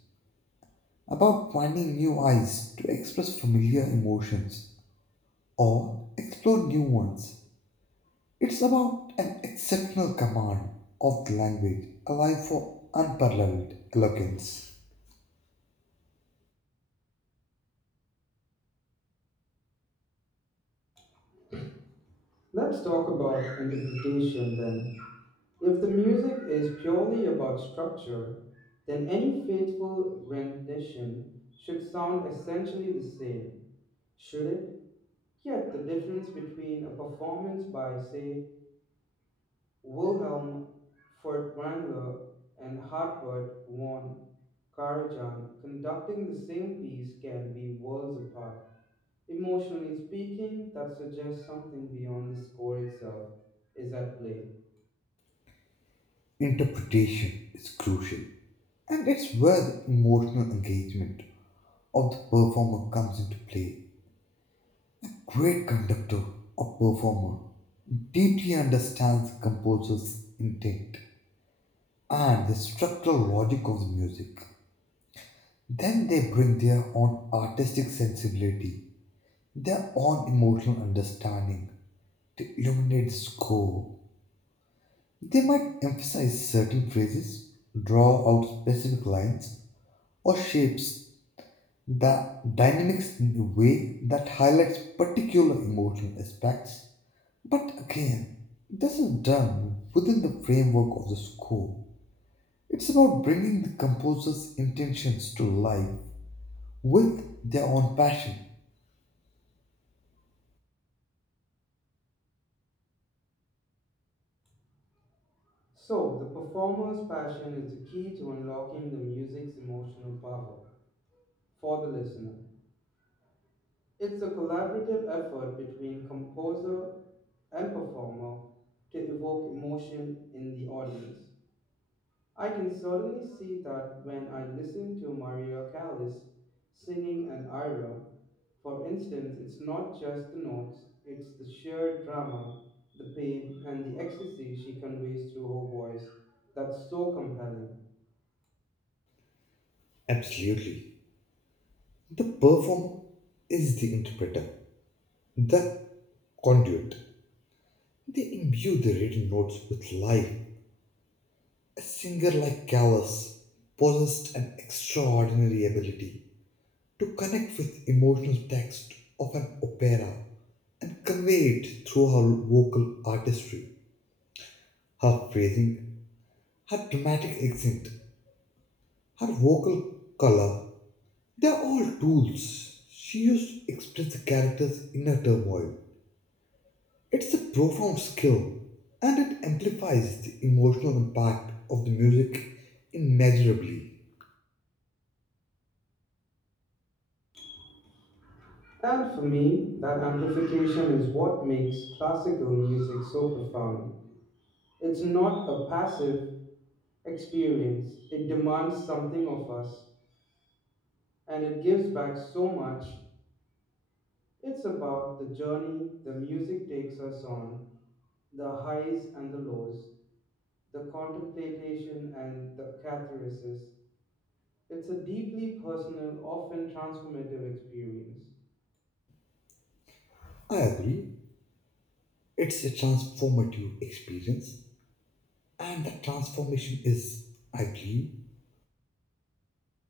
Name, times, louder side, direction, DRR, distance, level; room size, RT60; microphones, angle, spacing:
voice 1, 1.1-4.6 5.6-7.3 8.4-10.7 11.0-11.8 12.1-12.6 12.9-13.6 13.9-14.7 56.4-58.2 58.9-61.1 61.9-63.7 65.3-66.3 66.6-67.4 67.9-70.1 70.4-70.8 72.1-74.4 75.2-75.3 75.7-78.8 79.6-81.6 82.4-83.8 85.3-87.4 87.7-89.5 90.2-90.9 91.9-96.8 97.4-98.3 98.7-101.7 102.7-105.9 106.8-107.1 107.4-108.4 150.1-150.8 152.1-152.9 153.5-154.5 155.4-155.7 156.4-156.9 158.1-160.3 161.8-163.3 163.8-166.1 167.0-168.8 169.2-170.1 170.8-173.6 174.4-174.5 175.0-175.8 176.7-177.8 179.2-179.8 180.2-180.6 181.4-185.7 187.1-188.5 189.0-191.4 191.7-192.4 192.9-193.8 230.5-231.0 232.4-234.5 235.6-237.1 237.5-238.1, left 2 dB, 30° left, 4 dB, 0.4 m, -26 dB
voice 2, 22.5-25.2 25.6-28.4 28.9-31.2 31.6-33.5 34.2-34.7 35.4-38.4 39.8-40.6 41.2-42.2 42.6-44.1 44.8-48.5 49.3-53.2 53.7-54.4 115.8-120.6 121.6-122.4 124.0-126.9 127.5-128.4 128.9-131.1 132.4-136.1 136.8-138.0 138.6-140.7 141.0-142.5 142.9-146.1 146.5-147.7 197.3-197.8 198.2-203.9 204.8-206.2 207.0-209.8 211.3-212.9 214.4-217.6 218.3-219.8 220.7-223.6 224.7-228.2, right 1 dB, ahead, -4 dB, 2.4 m, -32 dB
8.1 x 4.0 x 5.4 m, 0.72 s
head